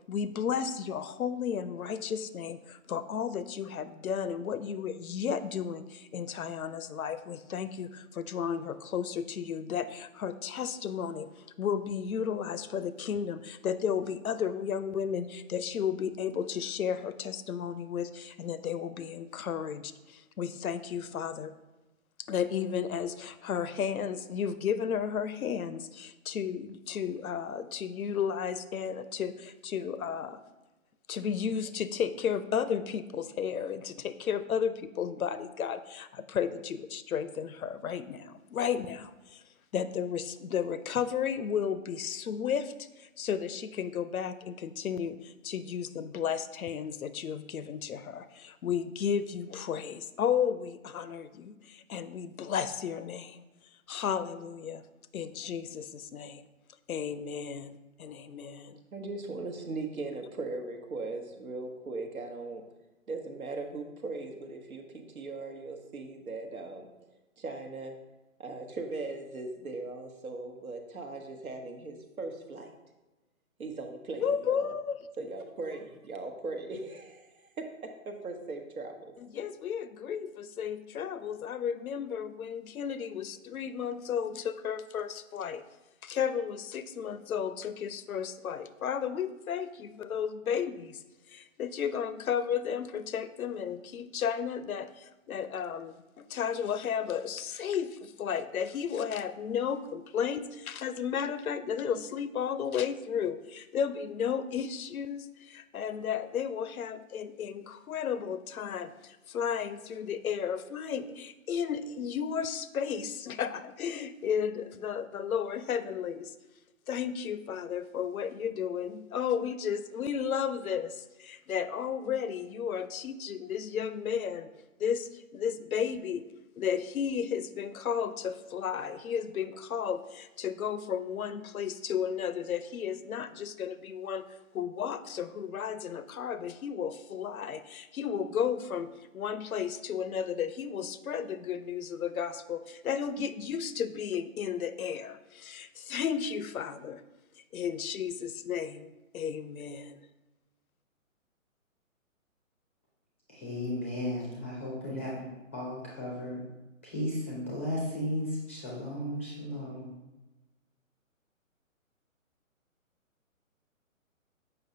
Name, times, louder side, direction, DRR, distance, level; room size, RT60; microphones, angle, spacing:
voice 1, 0.1-11.3 11.6-21.5 22.3-30.4 31.1-39.4 39.7-53.4 53.9-54.8 55.1-56.4 56.9-58.8 74.2-75.0 79.2-85.6 86.0-91.0 91.3-116.3 116.9-124.5 124.8-126.3 126.6-134.3 134.5-147.0 147.5-150.0, left 7 dB, 80° left, 13 dB, 0.6 m, -33 dB
voice 2, 58.9-62.6 63.1-66.9 67.4-68.0 68.4-72.7 73.6-74.7 75.2-77.7 78.0-79.1, right 3 dB, 80° right, 4 dB, 1.1 m, -39 dB
voice 3, 153.3-155.3 155.5-156.4 156.8-159.9, left 1 dB, 10° left, -4 dB, 0.5 m, -35 dB
6.9 x 5.4 x 2.7 m, 1.1 s
hypercardioid pair, 145°, 42 cm